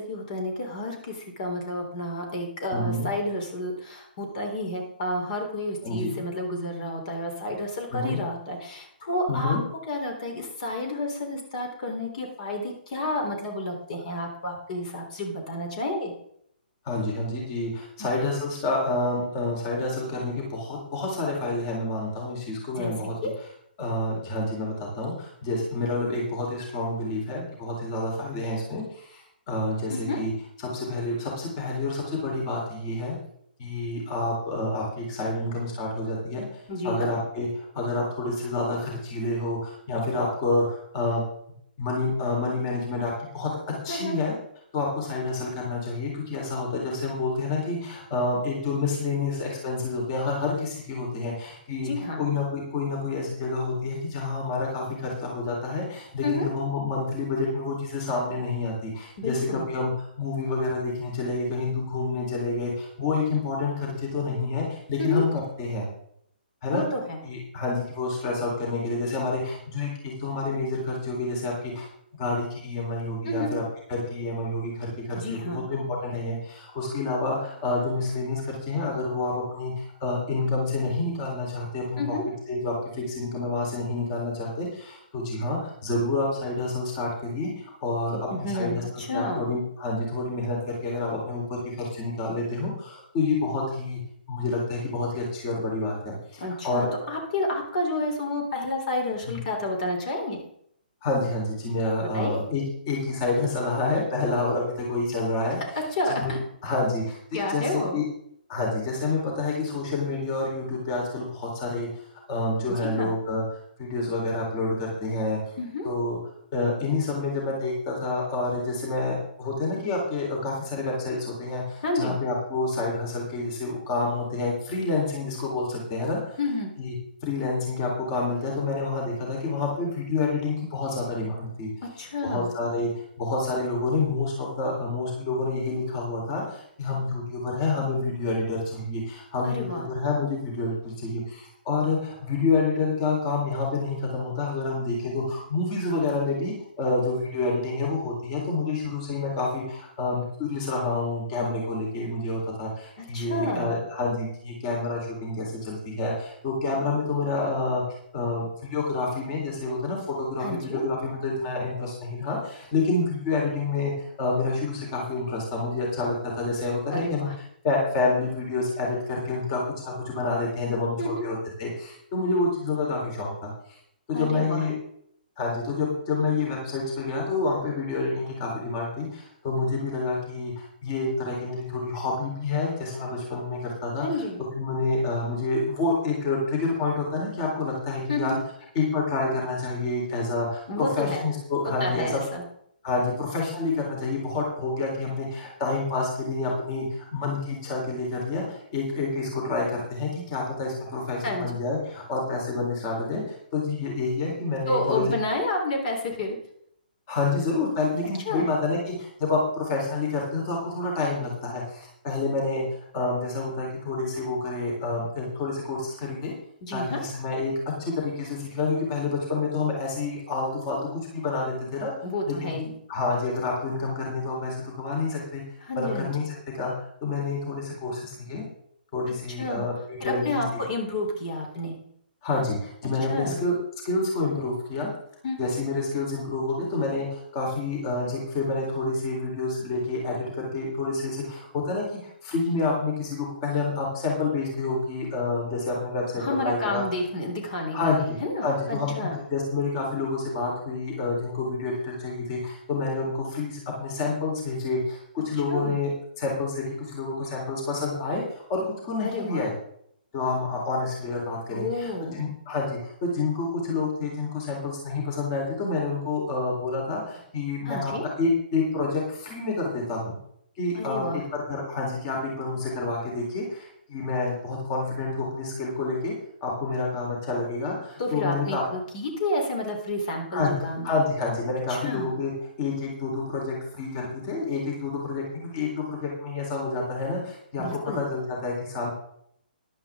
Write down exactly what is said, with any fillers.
ये होता है ना कि हर किसी का मतलब अपना एक अ, हुँ, साइड हसल होता ही है। अ, हर कोई उस चीज़ जी। से मतलब गुज़र रहा होता है और साइड हसल कर ही हुँ, रहा होता है। तो हुँ, हुँ। आपको क्या लगता है कि साइड हसल स्टार्ट करने के फ़ायदे क्या मतलब लगते हैं आपको, आपके हिसाब से बताना चाहेंगे? हाँ जी, हाँ जी, जी। हुँ, साइड हुँ। हसल स्टा अ अ, साइड हसल करने के बहुत बहुत सारे फ़ायदे हैं, मैं मानता हूँ इस चीज़ को, मैं जैसे बहुत कि? ही अ, हाँ जी, मैं बताता हूँ। जैसे मेरा मतलब एक बहुत ही स्ट्रॉन्ग बिलीफ है कि बहुत ही ज़्यादा फ़ायदे हैं इसमें। अ, हुँ, जैसे हुँ। कि सबसे पहले सबसे पहली और सबसे बड़ी बात ये है कि आप अ, आपकी एक साइड इनकम स्टार्ट हो जाती है। जी हाँ। अगर आपके अगर आप थोड़े-से ज़्यादा खर्चीले हो या फिर आपको अ, मनी अ, मनी मैनेजमेंट आपकी बहुत हुँ, अच्छी हुँ। है, तो आपको साइड हसल करना चाहिए, क्योंकि ऐसा होता है जैसे हम बोलते हैं ना कि अ, एक जो मिसलेनियस एक्सपेंसेस होते हैं, हर हर किसी के होते हैं कि जी हाँ। कोई ना कोई कोई ना कोई ऐसी जगह होती है कि जहाँ हमारा काफ़ी खर्चा हो जाता है, हुँ, लेकिन हुँ। जब हम मंथली बजट में वो चीज़ें सामने नहीं आती। जैसे बिल्कुल। कभी हम मूवी वगैरह देखने चले गए, कहीं दू घूमने चले गए, वो एक इम्पोर्टेंट खर्चे तो नहीं है, हुँ, लेकिन हुँ। हम करते हैं। है ना? वो तो है। कि हाँ जी, कि वो स्ट्रेस आउट करने के लिए, जैसे हमारे जो एक एक तो हमारे मेजर खर्चे हो गए, जैसे आपकी गाड़ी की ईएमआई होगी हुँ, या हुँ। फिर आपके घर की ईएमआई होगी, घर के खर्चे जी होंगे, वो हाँ। तो इम्पोर्टेंट है ही है। उसके अलावा अ, जो मिसलेनियस खर्चे हैं, अगर वो आप अपनी अ, इनकम से नहीं निकालना चाहते, अपनी हुँ, हुँ। पॉकेट से जो आपकी फिक्स इनकम है वहाँ से नहीं निकालना चाहते, तो जी हाँ, ज़रूर आप साइड हसल स्टार्ट करिए और अपनी हुँ, साइड हसल से अच्छा। आप थोड़ी हाँ जी, थोड़ी मेहनत करके अगर आप अपने ऊपर के खर्चे निकाल लेते हो, तो ये बहुत ही मुझे लगता है कि बहुत ही अच्छी और बड़ी बात है। अच्छा, और तो आपके आपका जो है सो वो पहला साइड हसल क्या था बताना चाहेंगे? हाँ जी, हाँ जी, जी, मेरा बताइए। अ, एक एक ही साइड हँसा रहा है, पहला और अभी तक वही चल रहा है। अच्छा, जी, मुझ हाँ जी, जी, क्या है जैसे वो? कि हाँ जी, जैसे हमें पता है कि सोशल मीडिया और यूट्यूब पे आजकल बहुत सारे अ, जो है जी हाँ। लोग वीडियोज़ वगैरह अपलोड करते हैं। हुँ, हुँ। तो अ, इन्हीं सब में जब मैं देखता था, और जैसे मैं होते हैं ना कि आपके अ, काफ़ी सारे वेबसाइट्स होते हैं, हाँ जहाँ जी। पे आपको साइड हसल के जैसे वो काम होते हैं, फ्रीलांसिंग जिसको बोल सकते हैं ना? हुँ, हुँ। कि फ्रीलांसिंग के आपको काम मिलता है, तो मैंने वहाँ देखा था कि वहाँ पे वीडियो एडिटिंग की बहुत ज़्यादा डिमांड थी। अच्छा। बहुत सारे बहुत सारे लोगों ने मोस्ट ऑफ द मोस्टली लोगों ने यही लिखा हुआ था कि हम यूट्यूबर हैं, हमें वीडियो एडिटर चाहिए। हम अरे वाह! यूट्यूबर हैं, मुझे वीडियो एडिटर चाहिए। और वीडियो एडिटर का काम यहाँ पे नहीं खत्म होता, अगर हम देखें तो मूवीज़ वगैरह में भी अ, जो वीडियो एडिटिंग है वो होती है। तो मुझे शुरू से ही मैं काफ़ी अ, क्यूरियस रहा हूँ कैमरे को लेके। मुझे होता था कि ये अच्छा। अ, हाँ जी, कि ये कैमरा शूटिंग कैसे चलती है। तो कैमरा में तो मेरा अ अ, वीडियोग्राफ़ी में जैसे होता है ना, फ़ोटोग्राफ़ी, हाँ जी। वीडियोग्राफ़ी में तो इतना इंटरेस्ट नहीं रहा। लेकिन वीडियो एडिटिंग में अ, मेरा शुरू से काफ़ी इंटरेस्ट था। मुझे अच्छा लगता था, जैसे होता है ना अरे कि हम वाह! फै फैमिली वीडियोज़ एडिट करके उनका कुछ ना कुछ बना देते हैं जब हम हुँ, हुँ। छोटे होते थे। तो मुझे वो चीज़ों का काफ़ी शौक था। तो जब अरे मैं वाह! ये हाँ जी, तो जब जब मैं ये वेबसाइट्स पे गया, तो वहाँ पे वीडियो एडिटिंग की काफ़ी डिमांड थी। तो मुझे भी लगा कि ये एक तरह की मेरी थोड़ी हॉबी भी है, जैसे मैं बचपन में करता था। हाँ जी। तो फिर मैंने अ, मुझे वो एक ट्रिगर पॉइंट होता है ना कि आपको लगता है हुँ, कि हुँ। यार एक बार ट्राई करना चाहिए, एक ऐज़ अ वो तो है, प्रोफेशन इसको हाँ होता जी, है ऐज़ अ ऐसा। हाँ जी, प्रोफेशनली करना चाहिए। बहुत हो गया कि हमने टाइम पास के लिए अपनी मन की इच्छा के लिए कर लिया। एक एक इसको ट्राई करते हैं कि क्या पता इसमें हाँ प्रोफेशन बन जी। जाए और पैसे बनने स्टार्ट हो जाए। तो जी, ये यही है कि मैंने तो अ, थोड़े से बनाए आपने पैसे फिर? हाँ जी, ज़रूर। पहले लेकिन अच्छा। वही बात है ना कि जब आप प्रोफ़ेशनली करते हो तो आपको थोड़ा टाइम लगता है। पहले मैंने अ, जैसा होता है कि थोड़े से वो करे अ अ, थोड़े से कोर्सेज़ खरीदे, जी ताकि हाँ, जिससे मैं एक अच्छे तरीके से सीख लूँ, क्योंकि पहले बचपन में तो हम ऐसे ही आलतू-फालतू कुछ भी बना देते थे ना। वो तो है लेकिन ही। हाँ जी, अगर आपको इनकम करनी है तो आप ऐसे तो कमा नहीं सकते, हाँ जी, मतलब हाँ कर नहीं जी। सकते काम। तो मैंने थोड़े से कोर्सेज़ लिए, थोड़ी-सी अ, अच्छा, फिर वीडियो अपने एडिटिंग आप को सीखी। इम्प्रूव किया आपने। हाँ जी। जी, मैंने अच्छा। अपने स्किल स्किल्स को इम्प्रूव किया। हुँ, हुँ। जैसे ही मेरे स्किल्स इम्प्रूव हो गए, तो मैंने काफ़ी अ, जी फिर मैंने थोड़ी-सी वीडियोज़ लेके एडिट करके थोड़े-से ऐसे होता है ना कि फ्री में आपने किसी को पहले हम आप सैंपल भेजते हो कि अ, जैसे आपने वेबसाइट पे हमारा अप्लाई करा। काम देखने दिखाने हाँ के लिए, जी, है ना? हाँ जी, तो हम अच्छा। ज जैसे मेरी काफ़ी लोगों से बात हुई अ, जिनको वीडियो एडिटर चाहिए थे, तो मैंने उनको फ्री स अपने सैंपल्स भेजे। कुछ अच्छा, लोगों ने सैंपल्स देखे, कुछ लोगों को सैंपल्स पसंद आए और कुछ को अरे नहीं भी वाह! आए। जो हम अ, ऑनेस्टली अगर बात करें, तो ओह! जिन हाँ जी, तो जिनको कुछ लोग थे जिनको सैंपल्स नहीं पसंद आए थे, तो मैंने उनको अ, बोला था कि मैं हाँ जी। आपका एक एक प्रोजेक्ट फ्री में कर देता हूँ, कि अरे आप वाह! एक बार कर हाँ जी, कि आप एक बार मुझसे करवा के देखिए कि मैं बहुत कॉन्फिडेंट हूँ अपनी स्किल को लेके, आपको मेरा काम अच्छा लगेगा। तो तो फिर मैंने आपने का क की थी ऐसे मतलब फ्री सैंपल हाँ जो जी, काम हाँ जी, हाँ जी, मैंने काफ़ी अच्छा, लोगों के एक एक, दो दो प्रोजेक्ट फ्री कर दिए थे। एक एक, दो दो प्रोजेक्ट नहीं, क्योंकि एक दो प्रोजेक्ट में ही ऐसा हो जाता है ना कि आपको बिल्कुल। पता चल जाता है कि साम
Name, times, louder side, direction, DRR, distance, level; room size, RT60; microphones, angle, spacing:
voice 1, 0.0-9.6 9.9-16.1 18.0-18.1 22.7-22.9 23.2-23.3 29.9-30.2 36.7-37.1 43.9-44.2 51.8-52.2 56.2-56.5 59.2-59.6 65.0-65.2 66.7-67.2 73.3-73.5 75.2-75.7 82.0-82.2 88.1-89.5 96.4-100.4 102.0-102.4 105.9-106.4 107.3-108.0 112.8-113.2 115.6-115.9 121.8-122.2 126.4-126.7 132.0-132.5 139.4-139.9 153.0-153.7 160.4-160.8 166.9-167.3 171.0-171.2 174.1-174.6 184.0-184.4 188.1-188.4 190.7-191.2 191.8-192.4 201.2-201.5 204.7-206.4 208.3-208.5 216.6-217.0 222.0-222.7 225.6-226.1 229.4-229.7 230.0-231.7 233.1-233.4 235.2-235.5 246.2-249.2 255.5-255.8 259.0-259.5 261.5-262.3 267.7-268.0 270.7-271.2 278.0-280.9 281.7-282.1 287.6-288.0, left 2 dB, 50° left, 3 dB, 3.7 m, -30 dB
voice 2, 2.7-3.1 5.8-6.2 7.9-8.2 9.3-9.6 16.8-23.1 23.8-30.3 30.7-33.2 33.6-36.5 36.8-41.2 41.8-44.4 44.7-51.9 52.2-59.9 60.2-65.3 65.6-65.9 66.6-66.8 67.2-71.9 72.2-73.6 73.9-75.4 75.7-82.2 82.5-87.5 87.8-88.8 89.1-94.0 94.3-96.9 99.3-99.4 101.0-105.6 106.1-106.3 106.6-107.2 107.5-108.0 108.5-111.9 112.3-113.4 113.8-115.4 115.8-116.2 116.5-126.4 126.8-126.9 127.2-131.7 132.2-132.9 133.2-157.8 158.1-163.9 164.2-167.3 167.6-173.7 174.1-174.7 175.4-184.0 184.5-188.4 188.8-192.2 192.8-196.9 197.1-203.2 203.5-205.1 207.1-212.6 212.9-216.3 216.7-217.5 217.8-221.9 222.3-222.5 222.9-225.4 225.8-226.3 226.5-226.7 227.0-228.5 228.9-230.6 232.2-233.6 233.8-234.9 235.4-246.8 247.7-248.2 248.4-259.5 260.1-270.1 270.6-276.1 276.4-278.6 280.3-280.5 280.8-282.3 282.6-285.2 285.5-288.9, left 3 dB, 35° left, -1 dB, 3.9 m, -28 dB
14.5 x 11.5 x 3.7 m, 0.69 s
hypercardioid pair, 140°, 5 cm